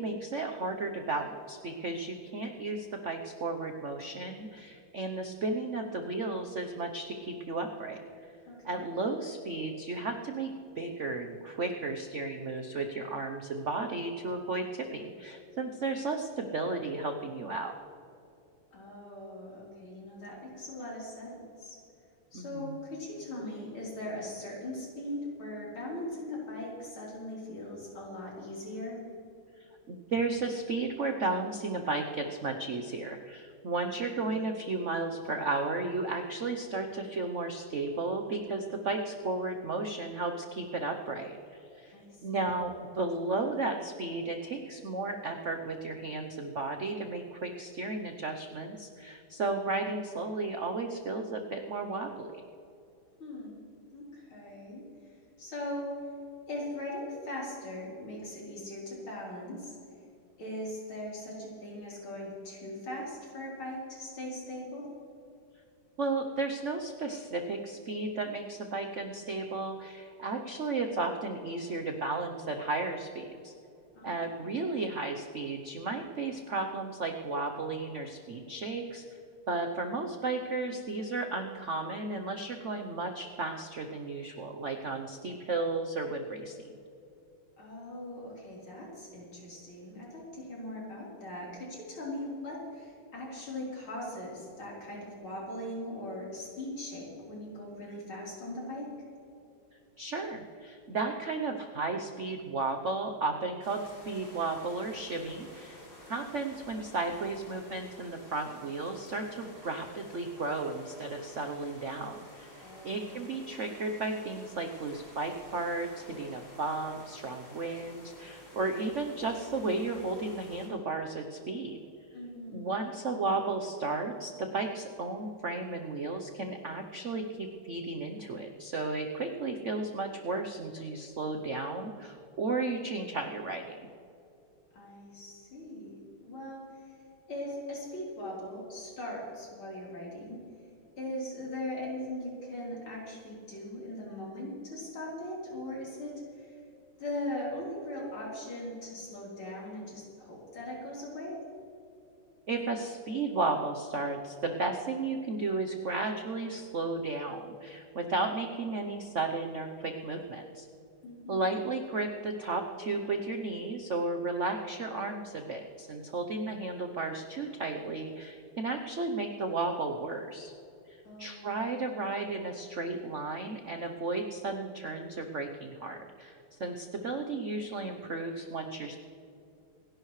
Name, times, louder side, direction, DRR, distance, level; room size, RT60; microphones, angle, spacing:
voice 1, 0.0-8.3 8.6-17.7 22.3-22.8 29.9-52.4 66.0-73.5 74.0-79.2 79.5-86.7 100.0-121.8 122.5-133.8 152.5-160.7 161.3-170.5 170.9-179.0, right 3 dB, 60° right, 4 dB, 0.7 m, -34 dB
voice 2, 8.5-8.9 18.7-21.8 22.3-29.0 41.9-42.3 53.2-53.6 53.9-54.9 55.4-56.0 56.5-59.8 60.4-64.9 73.9-74.6 87.6-98.9 112.6-113.2 122.1-122.8 134.7-137.0 137.3-140.4 141.0-146.6 147.0-151.4 161.0-161.6 171.0-171.5, left 1 dB, 70° left, -5 dB, 4.8 m, -40 dB
sound 1, 103.6-120.7, left 1 dB, 35° left, 3.9 m, -52 dB
28.0 x 11.5 x 3.2 m, 2.7 s
omnidirectional pair, 2.4 m